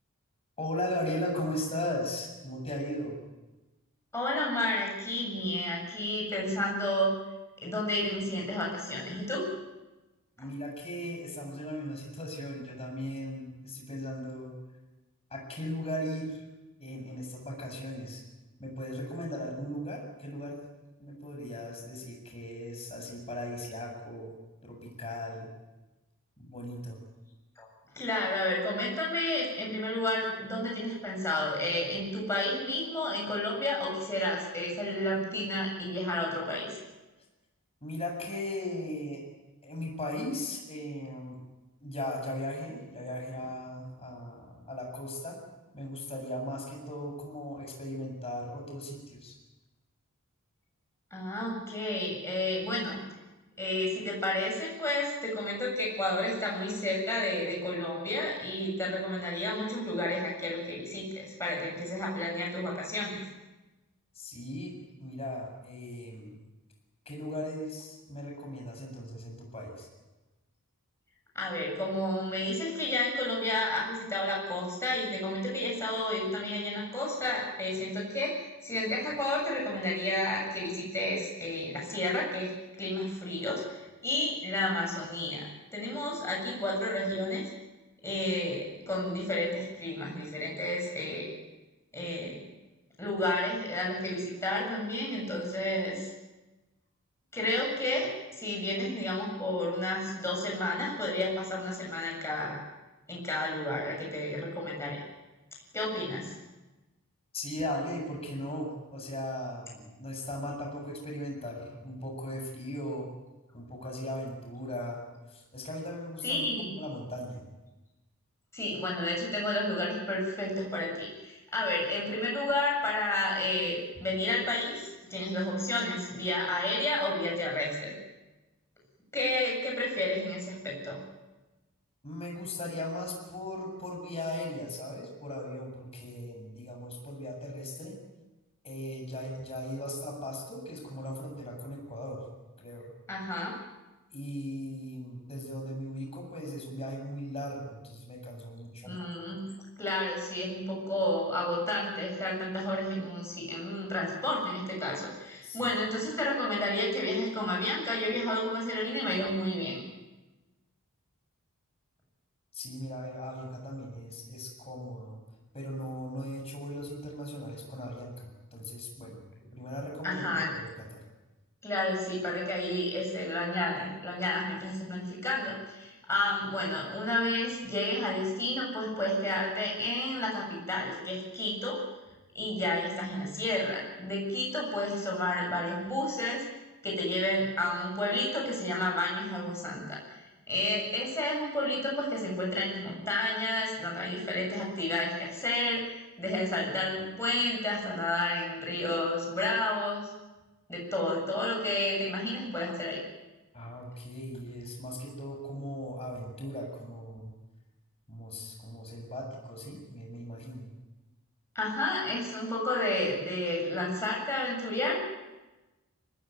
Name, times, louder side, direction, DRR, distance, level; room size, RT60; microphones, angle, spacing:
voice 1, 0.6-3.2 10.4-14.5 15.3-16.4 16.8-18.2 18.6-20.7 21.0-24.3 24.6-25.5 26.4-27.0 37.8-39.2 39.6-41.4 41.8-45.4 45.7-49.3 64.1-64.7 65.0-66.4 67.1-69.9 107.3-113.1 113.5-115.0 115.3-117.4 132.0-138.0 138.6-142.2 142.6-142.9 144.1-148.9 155.4-155.7 162.5-165.2 165.5-169.2 169.5-171.0 203.5-207.3 208.1-210.7, left 1 dB, 25° left, 0 dB, 7.5 m, -38 dB
voice 2, 4.1-7.1 7.6-9.5 10.4-10.5 27.6-27.7 27.9-36.8 51.1-53.0 53.6-63.2 71.3-82.5 82.8-87.5 88.0-91.3 91.9-92.4 93.0-96.1 97.3-102.6 103.1-105.0 105.7-106.3 116.2-116.7 118.5-127.9 129.1-131.0 143.1-143.5 148.8-149.5 149.8-159.8 170.0-170.5 171.6-181.8 182.3-186.4 186.8-195.8 196.2-200.1 200.7-203.0 211.5-215.0, left 1 dB, 10° left, -2 dB, 7.5 m, -31 dB
26.0 x 19.0 x 9.3 m, 1.1 s
head